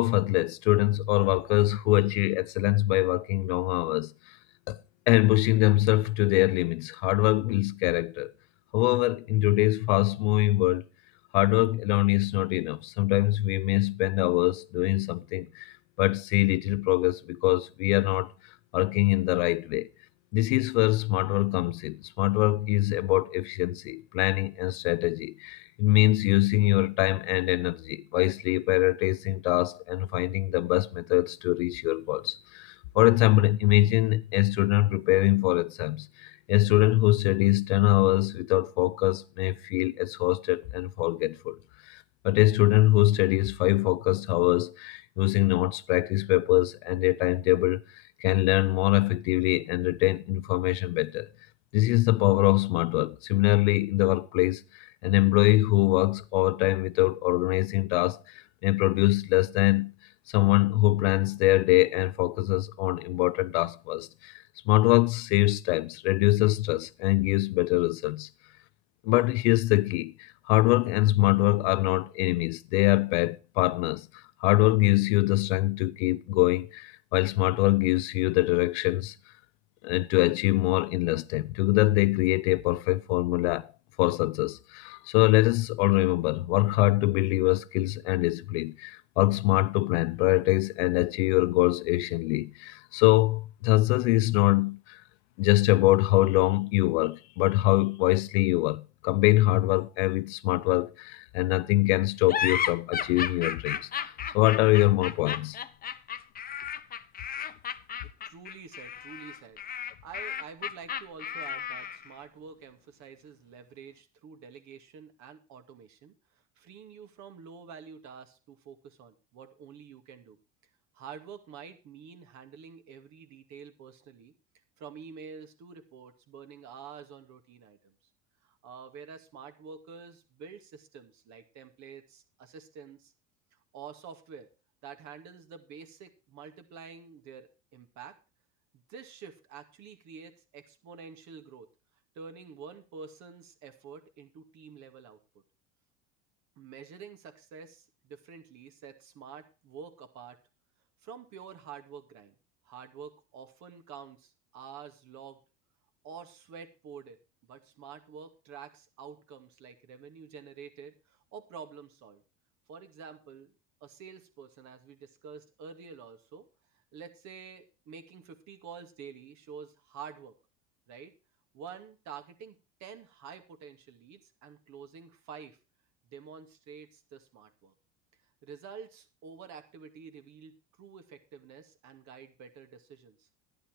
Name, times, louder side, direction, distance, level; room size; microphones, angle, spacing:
voice 1, 0.0-4.1 4.7-4.8 5.1-8.3 8.7-10.8 11.3-18.3 18.7-19.9 20.3-41.6 41.9-51.3 51.7-59.9 60.3-68.3 69.0-74.1 74.4-79.1 79.8-83.7 84.0-95.0 95.4-105.6, left 18 dB, 70° left, 0.7 m, -24 dB
sound 1, 102.3-112.1, left 9 dB, 25° left, 0.7 m, -33 dB
voice 2, 108.0-116.1 116.6-120.4 120.9-124.3 124.8-127.9 128.4-133.1 133.7-134.5 134.8-138.2 138.7-141.7 142.1-145.2 146.6-150.4 151.0-152.3 152.6-155.4 156.0-157.2 157.5-162.2 162.7-163.5 163.8-166.5 166.9-170.3 170.9-171.1 171.5-175.6 176.1-177.7 178.4-180.5 180.8-183.3, right 6 dB, 55° right, 2.3 m, -48 dB
11.5 x 9.9 x 4.6 m
hypercardioid pair, 95°, 35 cm